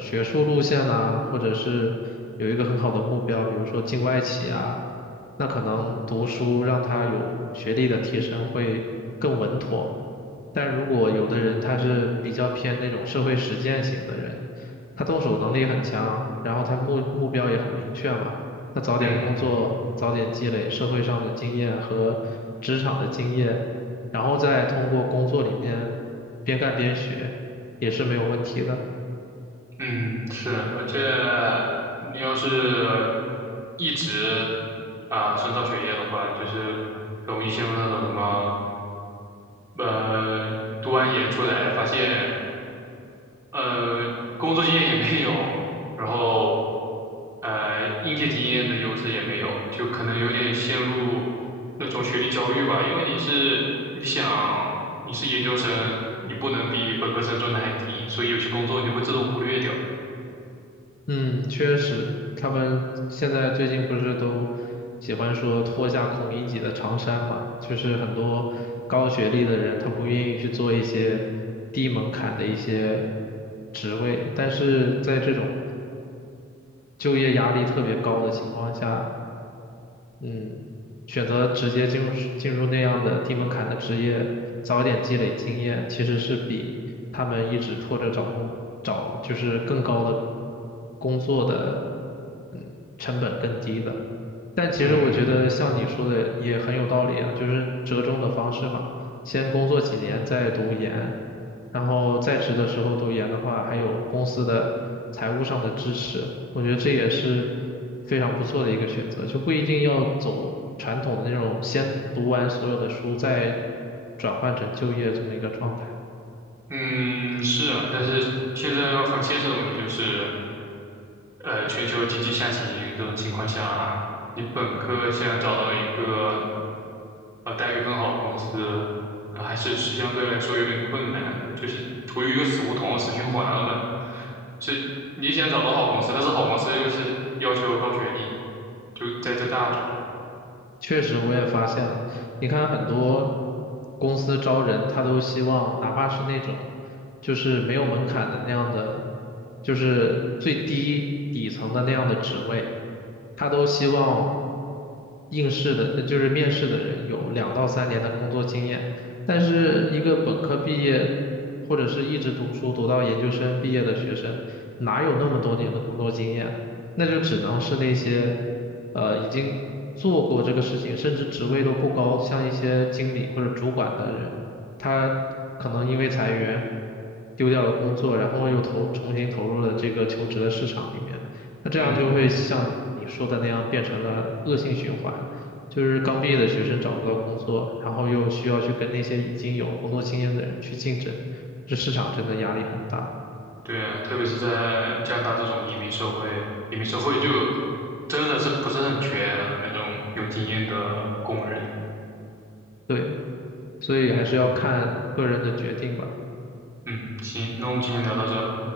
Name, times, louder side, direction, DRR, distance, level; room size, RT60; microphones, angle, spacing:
voice 1, 0.0-1.9 2.4-4.8 5.4-8.8 9.2-9.9 10.5-14.7 15.0-18.3 18.7-23.6 24.1-26.0 26.5-27.3 27.8-28.8 61.1-62.8 63.1-64.7 65.0-71.2 71.7-73.1 73.7-75.6 77.0-79.1 80.2-80.7 81.1-84.3 84.6-86.7 87.1-88.5 88.8-90.1 91.0-91.8 92.5-92.7 93.0-94.0 94.6-98.8 99.3-101.1 101.7-104.7 105.1-107.4 108.1-113.6 114.2-115.9 140.8-143.3 144.0-146.7 147.2-149.0 149.6-151.0 151.3-152.7 153.4-154.4 155.3-161.1 161.7-166.5 167.0-168.3 168.9-169.5 170.0-174.3 174.8-175.2 175.6-176.6 177.4-185.4 185.7-191.4 191.7-193.1 202.9-203.1 203.8-206.1, left 2 dB, 45° left, 3 dB, 0.8 m, -24 dB
voice 2, 29.8-31.7 32.0-33.1 33.8-34.5 35.1-36.8 37.2-38.5 39.7-40.5 40.8-42.3 43.5-44.1 44.4-45.6 46.0-46.5 47.4-51.3 51.8-54.7 55.0-59.8 94.8-95.1 116.7-118.3 118.5-120.3 121.4-124.0 124.3-126.5 127.5-128.8 129.3-131.8 132.1-134.3 134.6-134.8 135.2-137.1 137.4-138.3 139.0-139.9 181.8-182.0 193.6-197.5 198.1-201.6 204.1-204.3 206.8-208.5, right 1 dB, 15° right, -5 dB, 2.6 m, -25 dB
15.5 x 13.5 x 3.0 m, 2.6 s
head